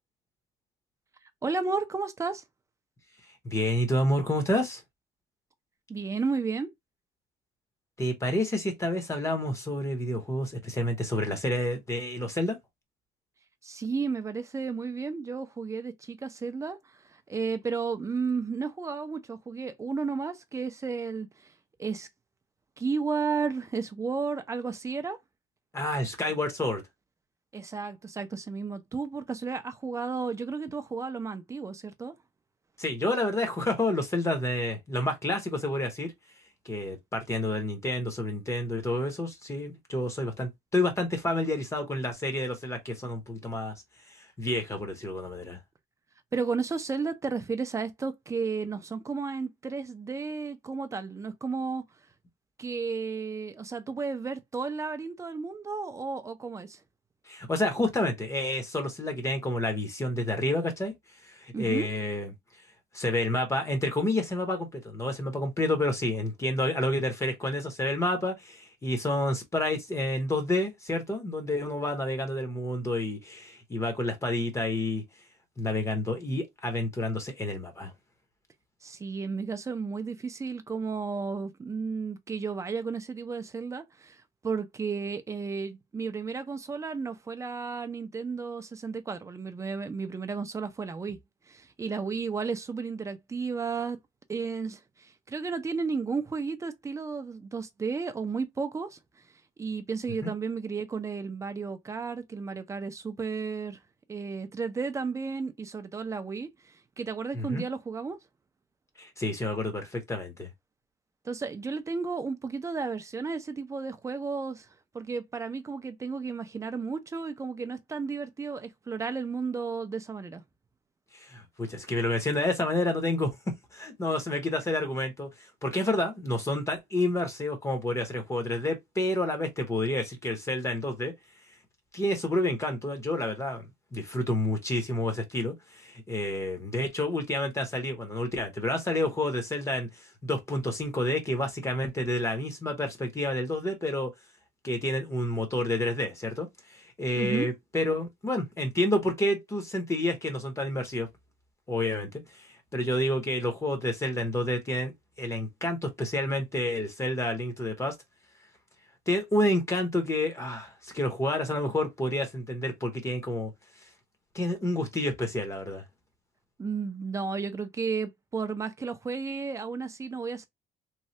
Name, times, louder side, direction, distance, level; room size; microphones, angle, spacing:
voice 1, 1.4-2.4 5.9-6.7 13.6-17.0 17.3-21.5 21.8-22.1 22.8-25.2 27.5-32.2 46.3-51.8 52.6-56.8 61.5-61.9 78.8-91.2 91.5-94.0 94.3-99.0 99.6-103.8 104.1-108.2 111.2-114.7 114.9-120.4 147.2-147.5 166.6-170.5, right 5 dB, 15° right, 0.5 m, -33 dB
voice 2, 3.4-4.8 8.0-12.6 25.7-26.8 32.8-36.1 36.6-43.7 44.1-45.6 57.3-60.9 61.2-62.6 62.9-75.0 75.6-77.9 100.2-100.3 107.3-107.6 109.0-110.5 121.1-123.4 123.7-131.1 131.9-144.1 144.6-151.1 151.7-158.0 159.1-163.5 164.3-165.8, left 1 dB, 15° left, 0.8 m, -29 dB
3.2 x 2.3 x 2.7 m
cardioid pair, 150°, 19 cm